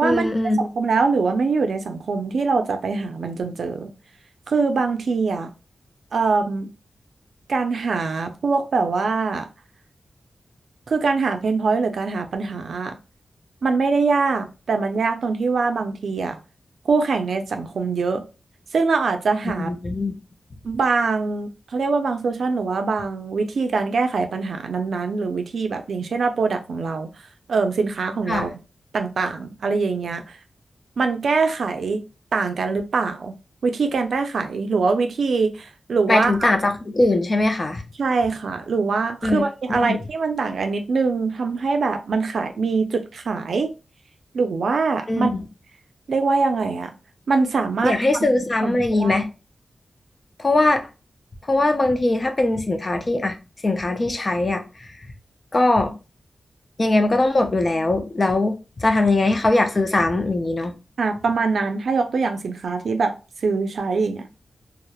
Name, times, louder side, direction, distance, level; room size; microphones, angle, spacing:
voice 1, 0.0-0.6 19.4-20.2 28.3-28.5 36.1-37.8 39.2-39.4 39.7-40.0 45.1-45.4 47.8-49.3 50.4-50.8 51.5-53.4 53.6-54.6 55.5-55.9 56.8-58.6 58.8-60.7, left 2 dB, 30° left, 0.4 m, -20 dB
voice 2, 0.6-3.9 4.5-5.5 6.1-6.7 7.5-9.5 10.9-13.0 13.6-16.4 16.9-18.2 18.7-19.7 20.6-27.1 27.5-28.6 28.9-30.3 31.0-32.0 32.3-33.3 33.6-36.5 38.0-43.7 44.3-45.3 46.1-46.9 47.3-48.0 48.6-49.2 61.0-63.2 63.4-64.3, right 4 dB, 75° right, 0.4 m, -23 dB
2.8 x 2.0 x 2.2 m
wide cardioid pair, 170°, 0 cm